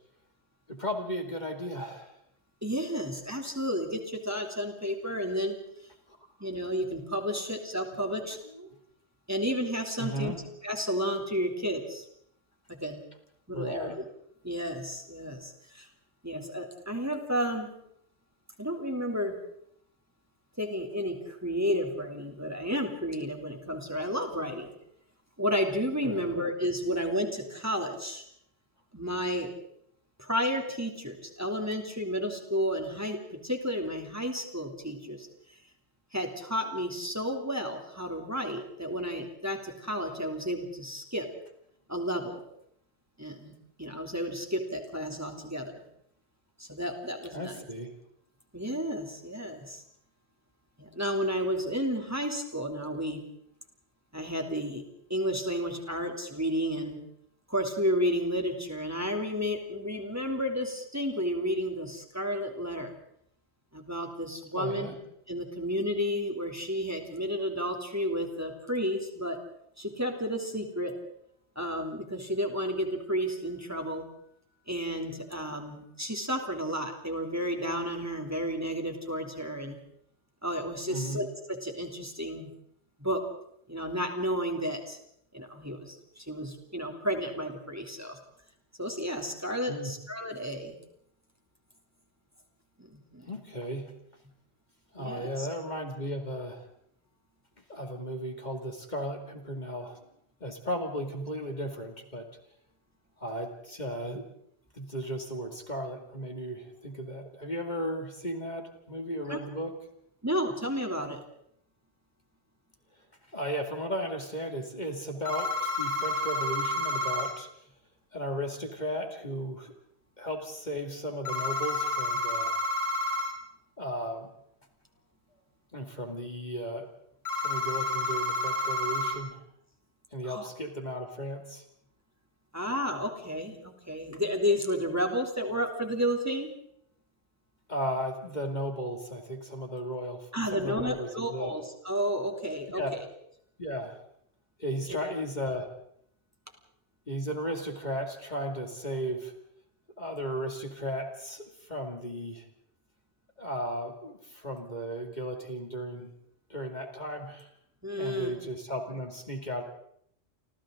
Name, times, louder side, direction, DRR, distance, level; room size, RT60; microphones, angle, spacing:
voice 1, 0.7-2.2 6.1-6.2 8.5-8.8 10.0-10.4 13.5-14.0 26.0-26.4 47.3-47.9 64.5-64.9 80.9-81.2 89.7-89.9 93.3-93.9 94.9-96.7 97.7-100.0 100.4-102.3 103.2-104.3 104.7-109.7 113.3-117.7 118.1-119.7 120.2-122.5 123.8-124.3 125.7-126.9 127.4-129.4 130.1-131.6 137.7-141.5 142.8-142.9 143.6-144.0 144.6-145.7 147.1-149.3 150.0-152.5 153.4-156.1 156.5-157.5 158.0-159.6, equal, 40° left, 3 dB, 2.7 m, -35 dB
voice 2, 2.6-5.6 6.4-8.4 9.3-10.3 10.6-12.0 12.7-13.0 13.5-13.9 14.4-15.9 16.2-17.7 18.6-19.3 20.6-24.7 25.4-28.2 28.9-29.5 30.2-35.3 36.1-41.3 41.9-42.4 43.2-43.5 43.8-45.8 46.6-47.6 48.5-49.8 50.8-53.2 54.1-54.8 55.1-57.0 57.5-62.9 63.7-64.9 65.3-69.4 69.8-71.0 71.5-74.1 74.7-79.8 80.4-82.5 83.0-83.2 83.7-85.0 85.3-88.2 88.8-90.8 92.8-93.3 95.0-95.5 109.3-109.4 110.2-111.2 130.2-130.5 132.5-136.5 140.3-143.1 144.8-145.0 157.8-158.3, equal, 15° right, 2 dB, 3.0 m, -32 dB
Electronic telephone ring close, 115.3-117.3 121.3-123.3 127.3-129.2, left 1 dB, 65° left, 4.9 m, -30 dB
30.0 x 26.0 x 3.8 m, 0.71 s
omnidirectional pair, 1.2 m